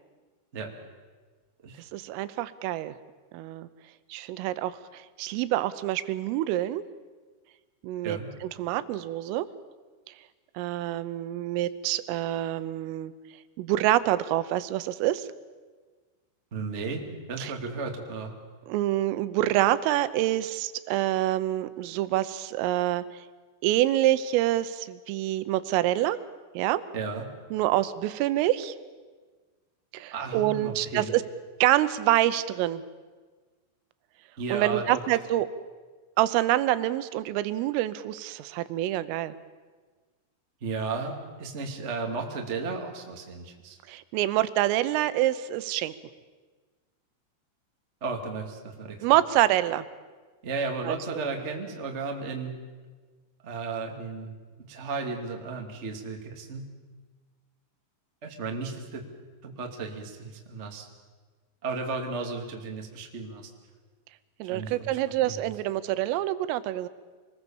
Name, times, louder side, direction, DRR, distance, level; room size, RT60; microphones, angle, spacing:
voice 1, 1.9-2.9 3.3-3.7 4.1-6.8 7.8-9.5 10.6-13.1 13.6-15.3 17.4-17.5 18.7-23.2 23.6-26.2 26.5-26.8 27.5-28.8 29.9-31.2 31.6-32.8 34.5-35.5 36.2-39.3 43.9-45.9 49.0-49.8 50.8-51.0 64.4-66.9, right 14 dB, 85° right, 14 dB, 3.5 m, -26 dB
voice 2, 16.5-17.0 17.3-18.3 26.9-27.2 30.1-31.1 34.4-35.0 40.6-43.8 48.0-49.0 50.4-52.5 53.4-54.3 54.7-56.6 58.2-59.0 59.4-60.9 61.6-63.5 64.4-64.9 65.2-65.4, right 4 dB, 45° right, 2 dB, 0.8 m, -34 dB
26.0 x 20.0 x 7.2 m, 1.4 s
omnidirectional pair, 5.7 m